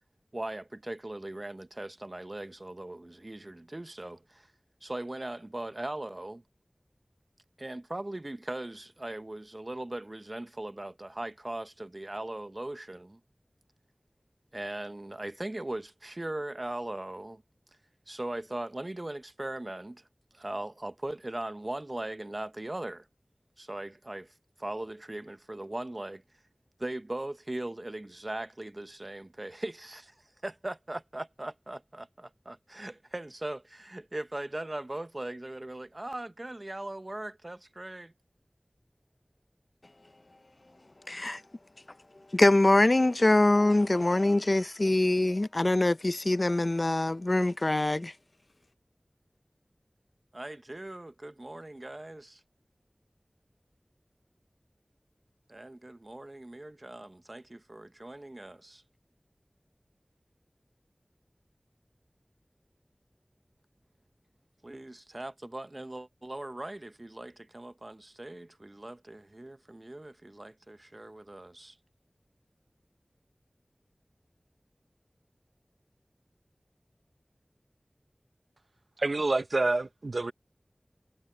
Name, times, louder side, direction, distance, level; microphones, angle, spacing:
voice 1, 0.3-4.2 4.8-6.4 7.6-13.2 14.5-17.4 18.1-20.0 20.3-23.0 23.6-24.3 24.6-26.2 26.8-30.1 30.4-38.1 50.3-52.4 55.5-58.8 64.6-71.7, right 1 dB, 45° right, 0.8 m, -39 dB
voice 2, 41.1-41.4 42.3-48.1, left 2 dB, 55° left, 0.4 m, -24 dB
voice 3, 79.0-80.3, right 2 dB, 75° right, 0.6 m, -27 dB
wide cardioid pair, 40°, 0 cm